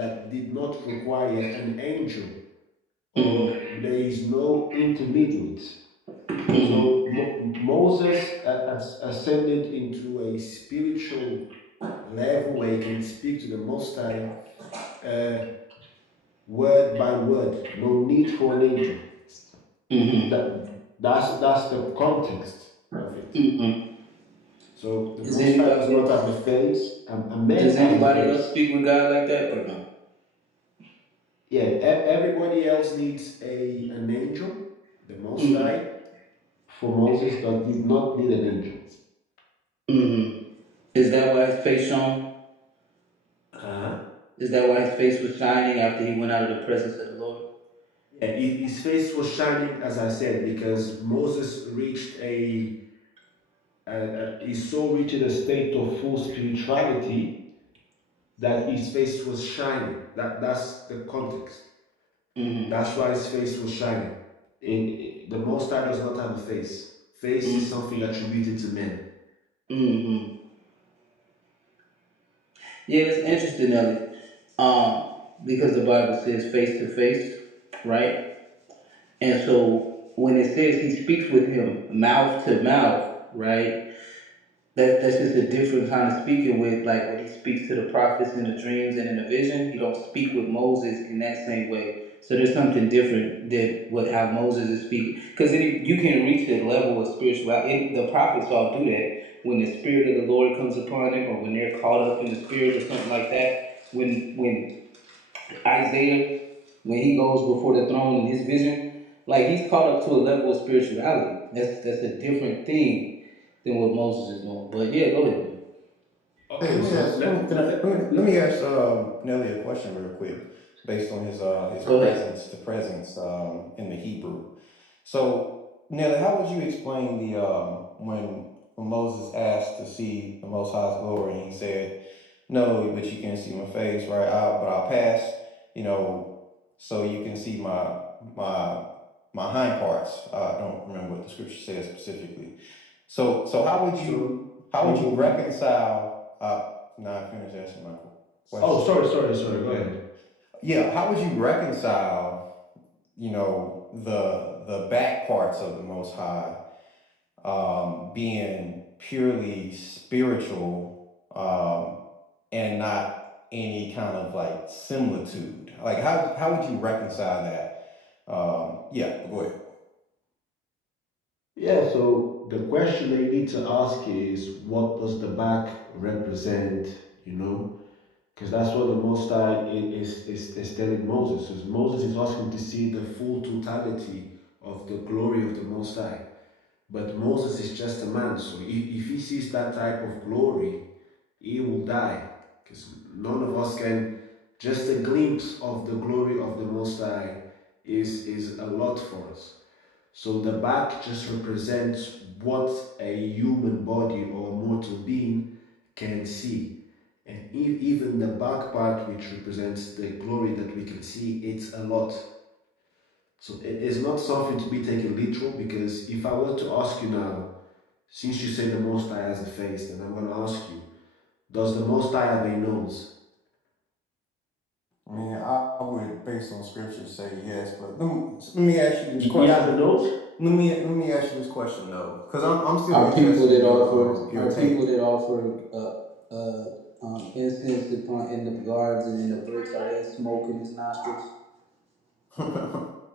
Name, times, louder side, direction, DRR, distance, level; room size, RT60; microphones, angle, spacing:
voice 1, 0.0-2.3 3.1-5.7 6.7-11.4 12.0-14.3 15.0-15.4 16.5-19.0 19.3-19.4 20.3-20.6 21.0-22.5 23.0-23.2 24.8-28.3 31.5-34.5 35.1-35.8 36.7-38.7 43.5-44.0 48.1-52.7 53.9-57.3 58.4-61.6 62.7-64.1 64.6-66.8 67.2-69.0 116.5-118.2 144.1-144.2 144.8-145.3 148.6-149.9 171.6-177.0 177.3-177.6 178.4-184.2 184.6-186.2 186.9-190.8 191.4-192.2 192.7-194.0 194.6-197.3 197.8-199.5 200.1-205.4 206.0-206.6 207.3-212.2 213.4-217.4 218.1-220.8 221.5-223.0 229.2-230.2, left 3 dB, 65° left, -1 dB, 0.8 m, -26 dB
voice 2, 3.2-3.7 4.7-4.8 6.1-6.9 7.1-7.2 8.0-8.2 11.8-12.0 12.8-12.9 14.2-14.3 14.6-14.9 18.8-18.9 19.9-20.3 22.9-23.7 25.2-26.0 27.6-29.8 35.4-35.7 37.2-37.4 39.9-40.3 40.9-42.2 44.4-47.4 62.4-62.7 67.4-67.6 69.7-70.3 72.6-74.3 74.6-75.1 75.4-77.3 77.8-78.2 79.2-79.9 80.2-83.0 83.3-84.2 84.8-91.9 92.2-103.5 103.9-104.6 105.5-106.3 106.8-108.8 109.3-113.0 113.6-115.5 121.8-122.1 232.9-236.0 236.3-236.7 237.0-241.2, right 3 dB, 35° right, -2 dB, 0.8 m, -23 dB
voice 3, 116.6-120.3 120.8-124.4 125.1-125.4 125.9-128.4 128.8-132.2 132.5-135.3 135.8-136.2 136.8-137.9 138.2-138.8 139.3-144.4 144.7-146.1 146.4-146.6 147.0-147.9 148.5-148.6 150.6-152.4 153.2-156.5 157.4-158.7 159.0-160.8 161.4-161.9 162.5-163.0 163.5-167.7 168.3-169.5 225.1-229.6 230.4-234.7 242.3-242.8, left 1 dB, 10° left, -3 dB, 0.5 m, -26 dB
2.9 x 2.5 x 3.1 m, 0.92 s
cardioid pair, 120°, 18 cm